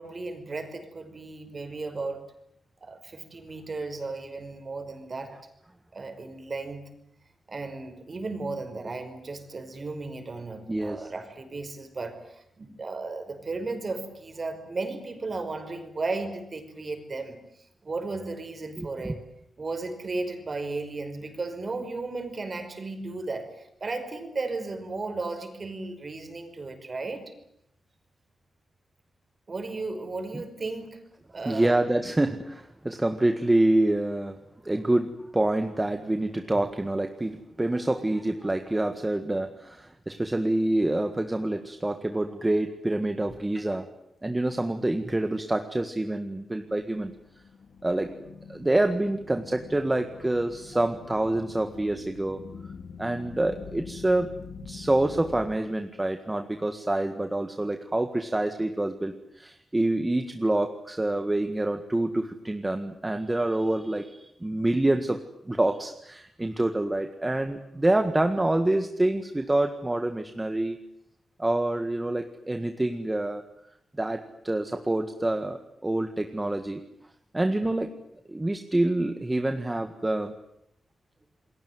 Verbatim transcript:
Probably in breadth, it could be maybe about uh, fifty meters or even more than that uh, in length, and even more than that. I'm just assuming it on a uh, Yes. roughly basis, but uh, the pyramids of Giza, many people are wondering why did they create them? What was the reason for it? Was it created by aliens? Because no human can actually do that. But I think there is a more logical reasoning to it, right? What do you what do you think? Yeah, Uh, that's that's completely uh, a good point that we need to talk. You know, like P- pyramids of Egypt, like you have said, uh, especially uh, for example, let's talk about Great Pyramid of Giza, and you know some of the incredible structures even built by humans. Uh, like they have been constructed like uh, some thousands of years ago, and uh, it's a source of amazement, right? Not because size, but also like how precisely it was built. E- each blocks uh, weighing around two to fifteen ton, and there are over like millions of blocks in total, right? And they have done all these things without modern machinery or you know like anything uh, that uh, supports the old technology. And you know like we still even have uh,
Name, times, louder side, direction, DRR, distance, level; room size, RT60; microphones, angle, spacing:
voice 1, 0.0-2.2 2.8-5.3 5.9-6.9 7.5-17.4 17.8-19.2 19.6-27.2 29.5-31.0 31.3-31.9, right 3 dB, 35° right, 8 dB, 5.5 m, -35 dB
voice 2, 10.7-11.1 18.8-19.1 30.3-30.4 31.4-34.4 34.6-43.9 44.2-47.1 47.8-48.2 48.5-52.7 53.0-54.3 54.6-65.2 65.5-70.8 71.4-73.4 74.0-76.8 77.3-77.9 78.3-80.3, right 1 dB, 15° right, 7 dB, 1.7 m, -27 dB
sound 1, 46.6-55.6, left 6 dB, 70° left, 2.7 m, -45 dB
28.5 x 21.5 x 9.5 m, 0.75 s
wide cardioid pair, 130°, 0 cm